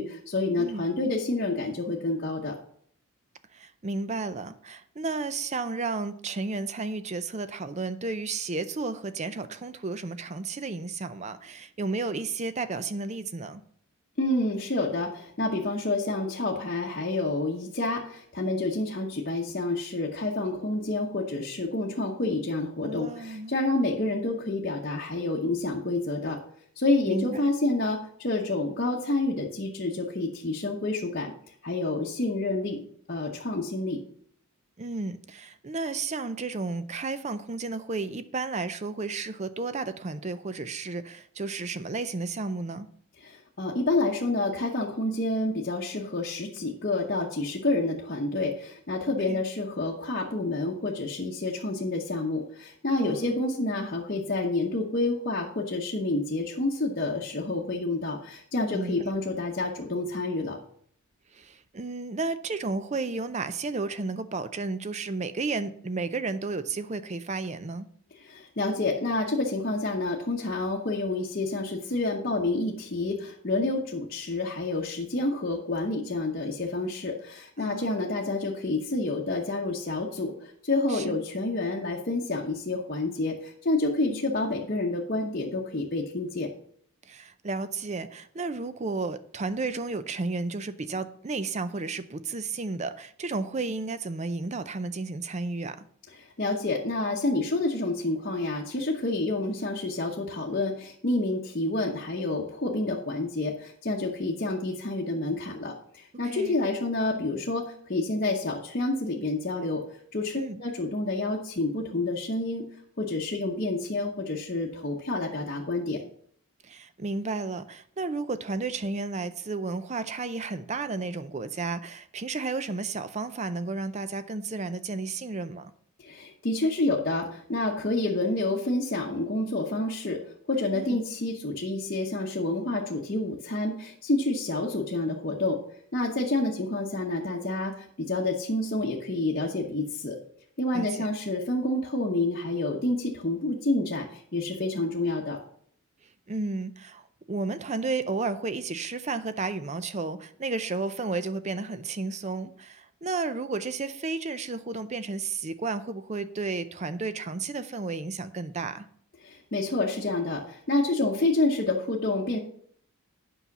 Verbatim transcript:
所以呢，嗯。团队的信任感就会更高的。明白了。那像让成员参与决策的讨论，对于协作和减少冲突有什么长期的影响吗？有没有一些代表性的例子呢？嗯，是有的。那比方说像壳牌还有宜家，他们就经常举办像是开放空间或者是共创会议这样的活动，这样让每个人都可以表达，还有影响规则的。所以研究发明白。现呢，这种高参与的机制就可以提升归属感，还有信任力、呃创新力。嗯，那像这种开放空间的会议，一般来说会适合多大的团队，或者是就是什么类型的项目呢？呃，一般来说呢，开放空间比较适合十几个到几十个人的团队，那特别呢 OK。适合跨部门或者是一些创新的项目。那有些公司呢还会在年度规划或者是敏捷冲刺的时候会用到，这样就可以明白。帮助大家主动参与了。嗯，那这种会议有哪些流程能够保证就是每个言每个人都有机会可以发言呢？了解，那这个情况下呢，通常会用一些像是自愿报名议题、轮流主持，还有时间和管理这样的一些方式。那这样呢，大家就可以自由的加入小组，最后是。有全员来分享一些环节，这样就可以确保每个人的观点都可以被听见。了解。那如果团队中有成员就是比较内向或者是不自信的，这种会议应该怎么引导他们进行参与啊？了解，那像你说的这种情况呀，其实可以用像是小组讨论、匿名提问，还有破冰的环节，这样就可以降低参与的门槛了。那具体 OK。来说呢，比如说可以先在小圈子里边交流，主持人嗯。呢主动的邀请不同的声音，或者是用便签或者是投票来表达观点。明白了。那如果团队成员来自文化差异很大的那种国家，平时还有什么小方法能够让大家更自然的建立信任吗？的确是有的，那可以轮流分享工作方式，或者呢定期组织一些像是文化主题午餐、兴趣小组这样的活动。那在这样的情况下呢，大家比较的轻松，也可以了解彼此。另外呢，了解。像是分工透明，还有定期同步进展，也是非常重要的。嗯，我们团队偶尔会一起吃饭和打羽毛球，那个时候氛围就会变得很轻松。那如果这些非正式的互动变成习惯，会不会对团队长期的氛围影响更大？没错，是这样的。那这种非正式的互动变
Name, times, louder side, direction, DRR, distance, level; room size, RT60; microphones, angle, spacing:
voice 1, 0.0-2.6 14.2-26.4 26.8-31.3 31.6-32.8 33.1-34.0 43.2-60.6 68.2-86.5 96.2-109.8 110.1-112.6 113.0-116.0 126.0-130.2 130.5-135.6 135.9-140.2 140.6-145.4 159.2-162.4, left 2 dB, 40° left, -2 dB, 0.8 m, -28 dB
voice 2, 3.5-13.6 22.8-23.5 27.1-27.4 34.8-42.9 49.3-49.4 53.0-53.4 58.7-59.1 61.3-67.9 77.6-78.0 80.9-81.2 84.1-84.2 87.1-95.9 106.2-106.6 110.3-110.6 116.6-125.7 130.7-131.0 140.7-141.1 146.3-158.9, right 3 dB, 30° right, 13 dB, 0.5 m, -32 dB
8.4 x 5.6 x 5.9 m, 0.63 s
head